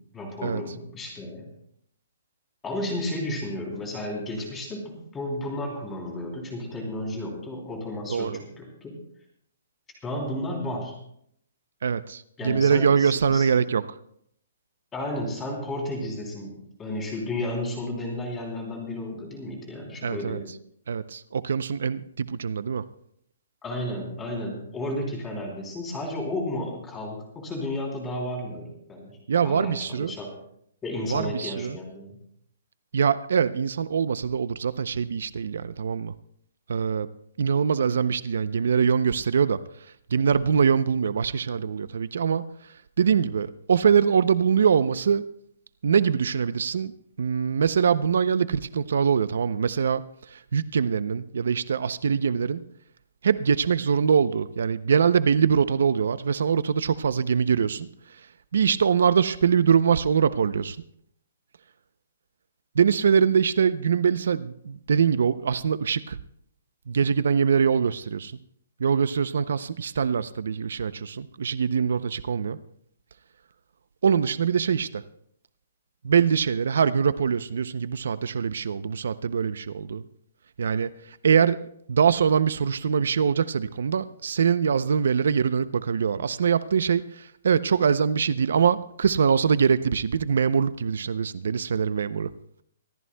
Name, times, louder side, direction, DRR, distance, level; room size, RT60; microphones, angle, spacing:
voice 1, 0.1-1.5 2.6-8.9 10.0-10.9 12.4-13.8 14.9-20.4 23.6-29.2 29.4-30.3 30.8-32.2, left 1 dB, 10° left, 0 dB, 3.2 m, -33 dB
voice 2, 11.8-13.8 20.0-20.4 20.9-22.8 29.3-30.1 31.1-31.8 32.9-36.1 36.7-37.1 37.4-39.6 40.1-45.3 45.8-46.9 47.2-52.6 53.2-57.9 58.2-58.3 58.5-60.8 62.8-66.2 66.9-68.4 68.8-72.6 74.0-75.0 76.0-80.0 80.6-92.3, right 7 dB, 70° right, 15 dB, 0.5 m, -23 dB
25.5 x 14.0 x 2.3 m, 0.70 s
hypercardioid pair, 170°, 0 cm